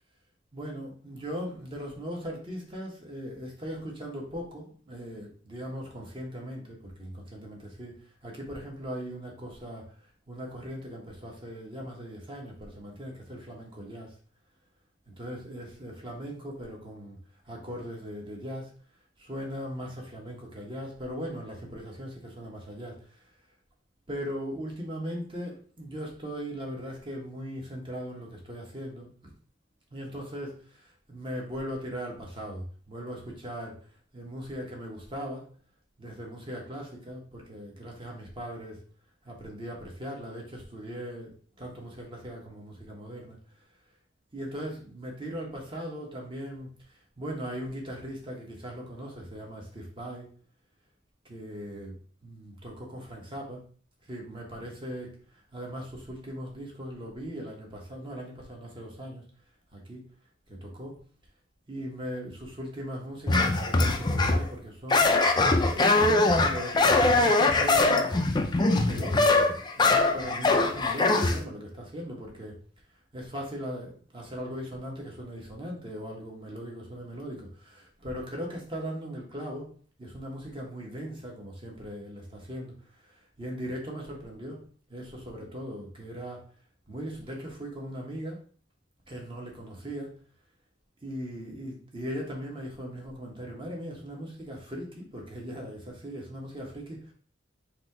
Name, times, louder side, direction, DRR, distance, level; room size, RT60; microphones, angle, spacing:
voice 1, 0.5-8.0 8.2-9.8 10.3-14.1 15.1-17.2 17.4-18.7 19.2-23.2 24.1-29.1 29.9-33.8 34.1-35.5 36.0-38.8 39.2-43.4 44.3-50.3 51.2-53.6 54.1-59.2 59.7-60.0 60.5-60.9 61.7-65.1 65.4-68.1 68.6-69.4 69.8-72.6 73.1-79.7 80.0-84.6 84.9-86.4 86.9-88.4 89.1-90.2 91.0-97.1, equal, 25° right, -1 dB, 1.3 m, -39 dB
sound 1, 63.3-64.5 64.9-71.4, left 2 dB, 20° left, 0.5 m, -22 dB
4.1 x 2.8 x 4.6 m, 0.44 s
head